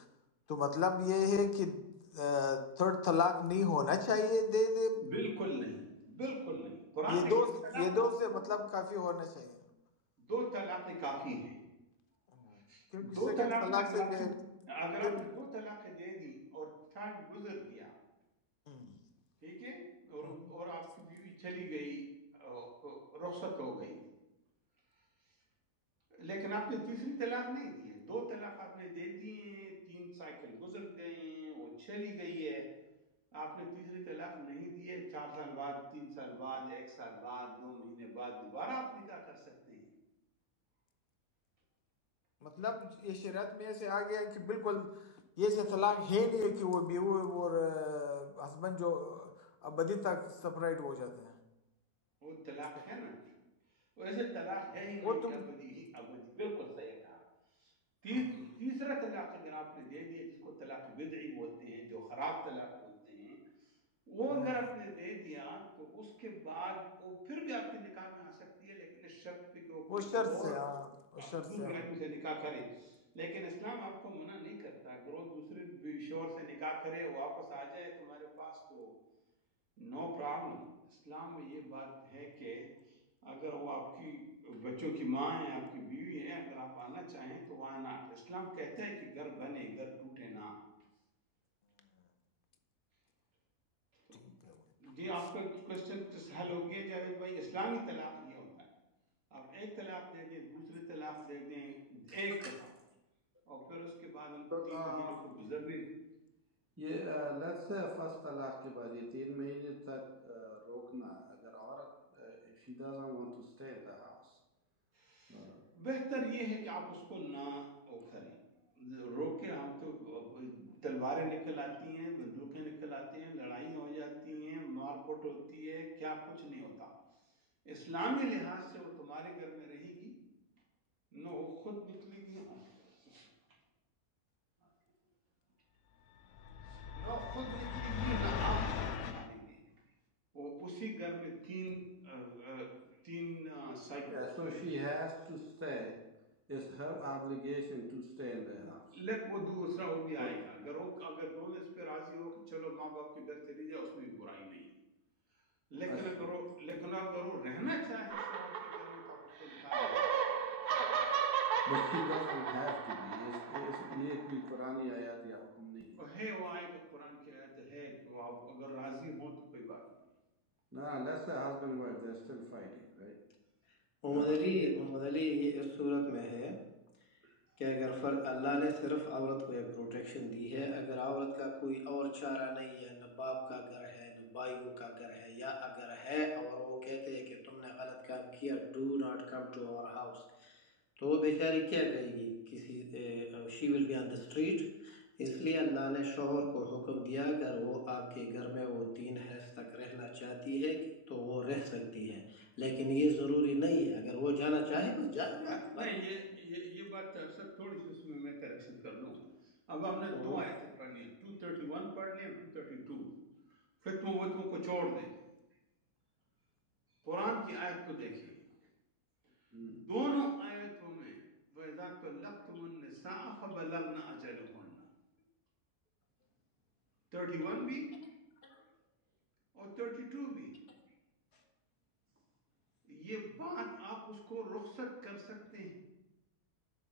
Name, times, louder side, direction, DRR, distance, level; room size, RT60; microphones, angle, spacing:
voice 1, 0.5-1.8 2.1-5.1 7.1-7.5 7.7-9.6 12.4-12.6 12.9-13.2 13.6-14.3 15.0-15.2 18.7-18.9 20.2-20.5 42.4-44.9 45.4-49.3 49.6-51.3 55.0-55.4 69.9-70.8 71.1-71.7 94.2-94.6, left 5 dB, 50° left, 8 dB, 0.7 m, -34 dB
voice 2, 5.0-7.3 7.7-8.4 10.2-11.6 12.7-14.3 14.7-16.7 16.9-17.9 19.4-22.0 22.4-24.0 26.2-32.6 33.3-39.8 52.2-53.1 54.0-57.2 58.0-63.4 64.1-69.8 70.1-70.6 71.2-78.9 79.8-80.6 81.0-82.7 83.2-90.5 94.1-94.2 94.8-98.7 99.3-102.3 103.5-105.8 115.0-115.4 115.7-118.3 118.8-126.9 127.7-130.1 131.1-133.3 136.7-139.6 140.3-142.7 143.0-144.0 148.6-154.7 155.7-159.9 166.0-169.8 205.3-209.2 209.7-213.1 213.8-215.1 217.0-218.4 219.7-221.2 221.5-224.8 227.1-227.9 229.5-230.5 232.9-235.7, right 1 dB, 60° right, -2 dB, 2.3 m, -42 dB
voice 3, 104.5-105.2 106.8-114.4 115.3-115.6 143.9-146.0 146.5-148.8 150.2-150.3 155.9-156.1 161.7-166.0 170.7-173.2 174.1-174.7 177.2-177.3 219.5-219.8, equal, 10° right, 0 dB, 0.7 m, -42 dB
sound 1, 136.4-139.3, left 7 dB, 70° left, 1.1 m, -38 dB
sound 2, 158.1-159.2 159.5-164.5, right 8 dB, 90° right, 1.3 m, -35 dB
voice 4, 174.0-176.6 177.6-190.6 191.0-205.9 210.1-210.4, left 1 dB, 90° left, 1 dB, 2.0 m, -37 dB
7.1 x 6.4 x 6.6 m, 0.94 s
omnidirectional pair, 1.6 m